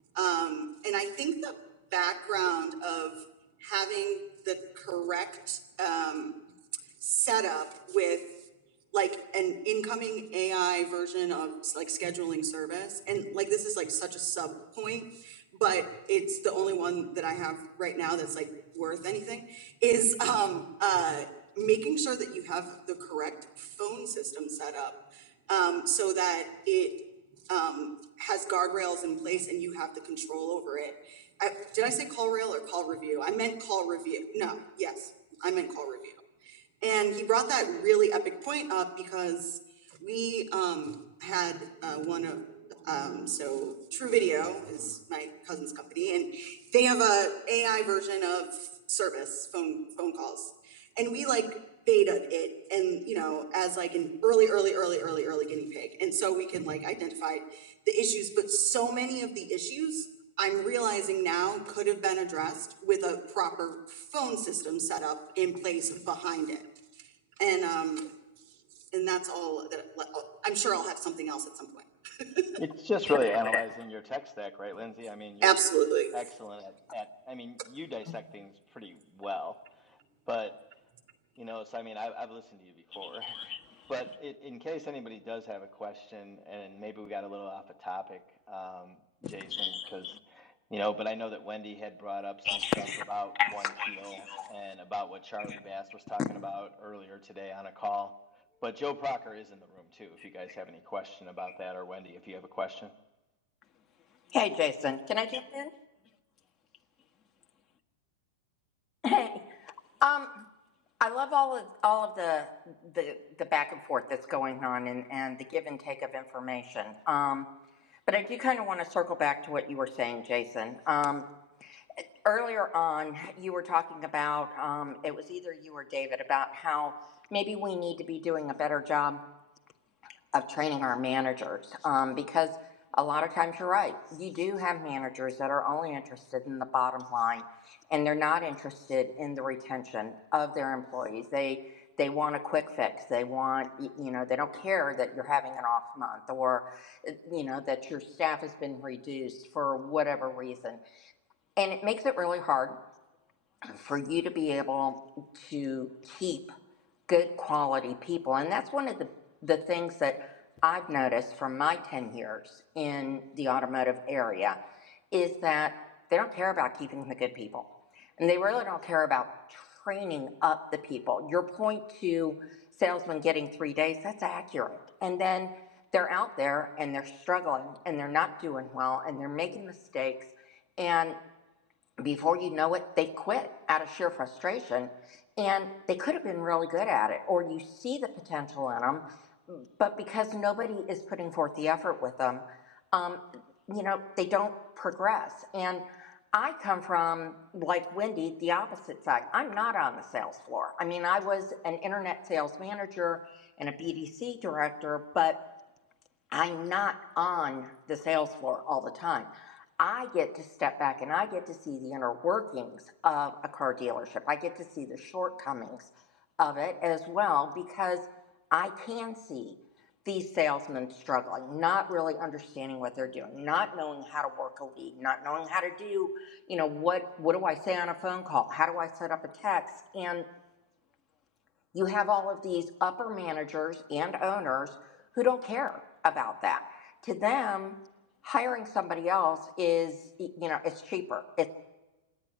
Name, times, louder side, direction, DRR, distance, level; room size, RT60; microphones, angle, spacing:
voice 1, 0.1-1.6 1.9-3.1 3.6-6.3 7.0-8.2 8.9-15.8 16.1-18.5 18.7-21.3 21.6-23.3 23.6-26.9 27.5-27.9 28.2-35.1 35.4-36.1 36.5-39.4 40.0-40.9 41.2-51.4 51.9-60.1 60.4-66.6 67.4-68.1 68.9-72.5 75.4-76.1, right 10 dB, 50° right, 12 dB, 2.7 m, -30 dB
voice 2, 72.6-75.5 76.1-79.6 79.9-80.0 80.3-80.5 81.4-83.4 83.9-88.2 88.5-98.1 98.6-102.9, left 2 dB, 5° left, 4 dB, 1.3 m, -38 dB
voice 3, 82.9-83.6 89.5-90.2 92.4-93.0 93.4-94.5 96.2-96.3 100.2-100.3 104.3-105.7 109.0-109.7 110.0-110.5 111.0-117.5 118.1-121.2 121.6-126.9 127.3-129.2 130.3-132.5 132.9-141.6 142.0-150.8 151.6-152.8 153.6-155.0 155.3-156.6 157.1-159.1 159.4-160.3 160.6-165.7 166.1-167.6 168.0-172.4 172.8-175.5 175.9-180.2 180.8-181.2 182.0-184.9 185.4-189.0 189.5-192.6 192.9-193.4 193.7-203.2 203.6-205.4 206.3-215.8 216.4-218.0 218.5-219.5 220.1-229.6 229.9-230.3 231.7-234.7 235.1-237.7 238.2-241.5, left 8 dB, 20° left, 3 dB, 1.7 m, -31 dB
28.0 x 9.8 x 9.8 m, 1.0 s
supercardioid pair, 155°, 0 cm